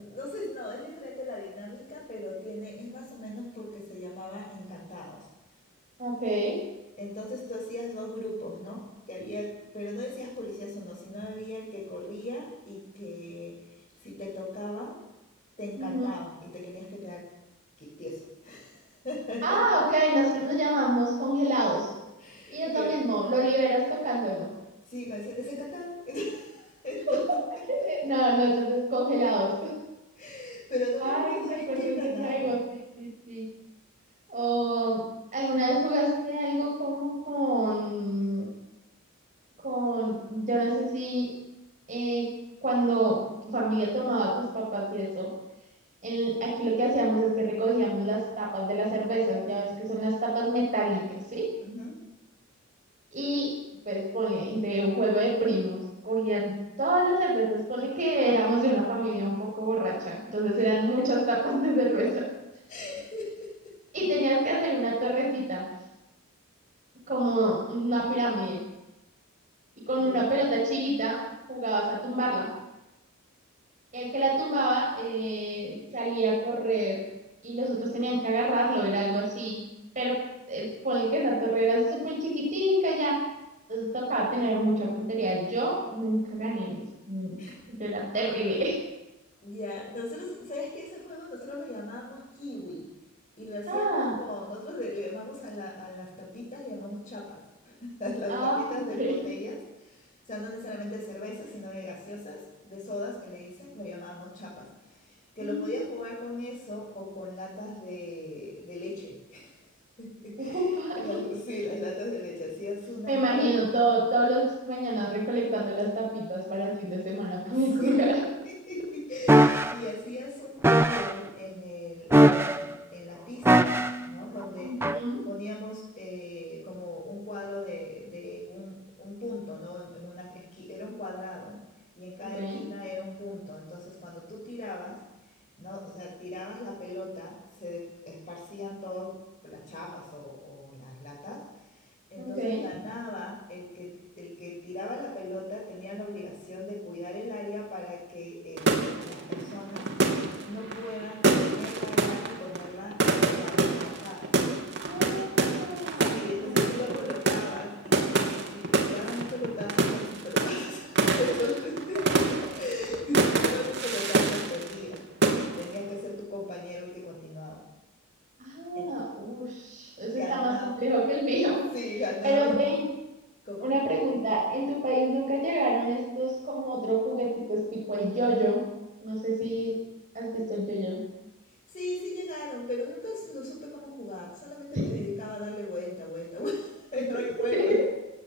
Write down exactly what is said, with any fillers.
Entonces, no, es diferente la dinámica, pero tiene, es más o menos porque se llamaba Encantados. Ok. Entonces tú hacías dos grupos, ¿no? Que había, pero no decías policías o no, sino había el que corría y que si te tocaba, te encantaba uh-huh. y te tenías que quedar tieso. Ah, ok, nosotros llamamos congelados. Y es lo mismo, lo liberas tocándolo. Sí, me decía, desencantar. No, no, entonces congelados. Pero no. Ay, me traigo, sí, sí, sí. O alguna vez jugaste algo como con, con, yo no sé si eh, cuando tu familia tomaba tus papás y eso, en, aquí lo que hacíamos es que recogíamos las tapas de las cervezas, ya ves que son las tapas metálicas, ¿sí? Uh-huh. Y pues ponle, de un juego de primos, cogían todas las cervezas, ponle que éramos de una familia un poco borracha, entonces eran muchas tapas de cerveza. Y tenías que hacer una torrecita, como una pirámide, y con una pelota chiquita jugabas a tumbarla. El que la tumbaba eh, salía a correr y los otros tenían que agarrarlo, era algo así, pero eh, ponen que esa torre era súper chiquitica ya, entonces tocaba tener mucha puntería. Yo nunca gané, yo era terrible. Ya, nosotros, ¿sabes qué? Ese juego nosotros lo llamábamos kiwi y lo hacíamos ah. como, nosotros le llamamos a, la, a las tapitas, le llamamos chapas, las ah, tapitas de okay. botellas, o sea, no necesariamente de cerveza, sino de gaseosas, de sodas que le dicen, lo llamamos chapas, que lo podías jugar con eso o con latas de, de leche. Sí, las latas de leche, hacías una... Me imagino todo, todos los mañanas recolectando las tapitas para el fin de semana. Y hacías un en, el, en la pista, ¿no? Donde poníamos eh, como un cuadro de, de un, un punto, ¿no? En una esquina, era un cuadrado. Y en cada esquina era un punto, entonces cuando tú tirabas, ¿no? O sea, tirabas la pelota, se esparcían todas las chapas o, o las latas, entonces okay. ganaba, el que, el que tiraba la pelota tenía la obligación de cuidar el área para que eh, las personas no puedan ponerla y entonces tú lo colocabas y te tiraban un pelotazo. Compañero que continuaba. Ah, uff, eso está más complejo que el mío. Sí, ganaba. Pero ven, una pregunta, ¿en tu país nunca llegaron estos como otros juguetitos tipo el yo-yo? No sé si has visto el yo-yo. Sí, sí llegaron, pero nunca no supe cómo jugar, solamente me dedicaba a darle vuelta, vuelta, vuelta, no hay juego.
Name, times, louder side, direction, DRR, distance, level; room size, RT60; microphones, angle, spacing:
voice 1, 0.0-5.3 7.0-13.6 14.0-15.0 15.6-17.3 17.8-19.8 22.2-23.0 24.9-27.4 27.8-27.9 30.2-32.6 51.6-52.1 62.7-63.7 70.0-70.3 87.4-87.6 89.4-92.9 93.4-109.6 110.0-110.7 111.0-113.6 117.8-117.9 118.7-124.9 125.2-131.6 132.0-135.0 135.6-141.5 142.1-149.9 150.4-154.3 156.0-165.1 165.4-167.6 168.7-169.0 170.0-170.8 171.7-172.5 173.4-173.7 181.7-187.8, left 1 dB, 30° left, -6 dB, 7.4 m, -37 dB
voice 2, 6.0-6.6 15.8-16.1 19.4-21.9 22.5-24.5 27.7-29.7 31.0-32.6 32.9-33.5 34.3-35.0 35.3-38.5 39.6-41.3 41.9-42.3 42.6-45.3 46.0-51.5 53.1-53.5 53.8-56.5 56.8-62.3 63.9-65.6 67.1-68.6 69.9-71.2 71.5-72.5 73.9-77.0 77.4-79.6 79.9-80.2 80.5-83.2 83.7-87.4 87.7-88.8 93.7-94.1 98.3-99.2 105.4-105.8 110.4-111.1 113.1-118.2 124.6-125.2 132.2-132.6 142.2-142.6 154.8-156.2 156.4-156.5 156.9-157.1 168.4-171.6 172.2-172.8 173.6-178.6 179.0-179.7 180.1-181.0 184.7-184.8 187.5-187.6, right 1 dB, 35° right, -4 dB, 6.9 m, -27 dB
sound 1, 119.3-119.7 120.6-121.1 122.1-122.7 123.4-124.0 124.8-125.0, right 1 dB, 10° right, 1.0 m, -20 dB
sound 2, 148.6-165.0 165.2-165.8, right 2 dB, 55° right, 3.2 m, -27 dB
18.5 x 17.5 x 9.5 m, 0.95 s
head